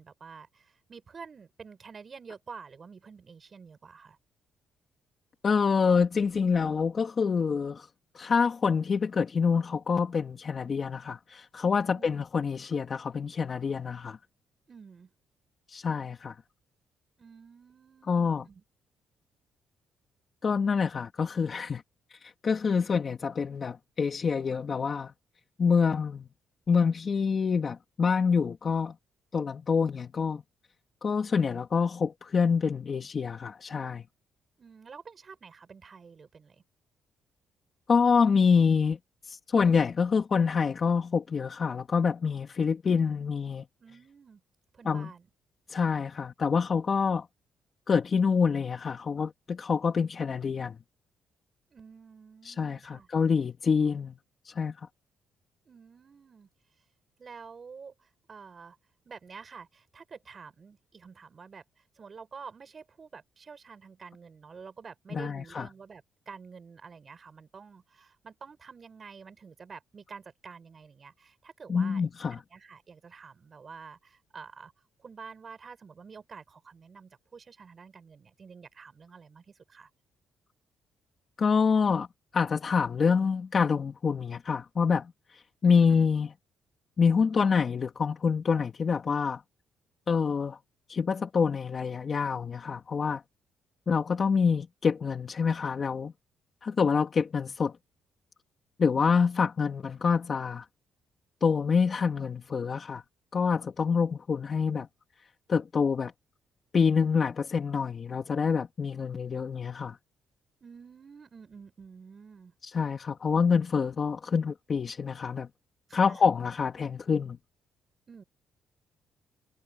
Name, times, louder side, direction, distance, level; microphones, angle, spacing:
voice 1, 0.0-4.2 11.9-12.1 14.7-15.1 17.2-18.6 34.6-36.6 43.8-44.4 44.7-45.3 51.7-53.1 55.7-56.5 57.2-58.8 59.1-72.0 72.3-74.7 75.0-79.9 85.6-86.1 110.6-112.5 115.9-116.2 118.1-118.2, right 5 dB, 40° right, 7.0 m, -49 dB
voice 2, 5.4-7.9 8.1-14.2 15.7-16.4 18.1-18.4 20.4-21.8 22.1-25.1 25.6-26.3 26.7-28.9 29.3-30.4 31.0-34.0 37.9-39.0 39.2-43.6 44.9-45.1 45.7-47.3 47.9-50.7 52.4-54.2 54.4-54.9 65.1-65.7 71.7-72.4 81.4-82.1 82.3-86.3 87.0-89.4 90.1-90.6 90.9-93.2 93.9-96.1 96.6-97.7 98.8-100.7 101.4-103.0 103.3-104.9 105.5-106.1 106.7-110.0 112.6-115.5 115.9-117.4, left 5 dB, 45° left, 2.4 m, -26 dB
cardioid pair, 90°, 0 cm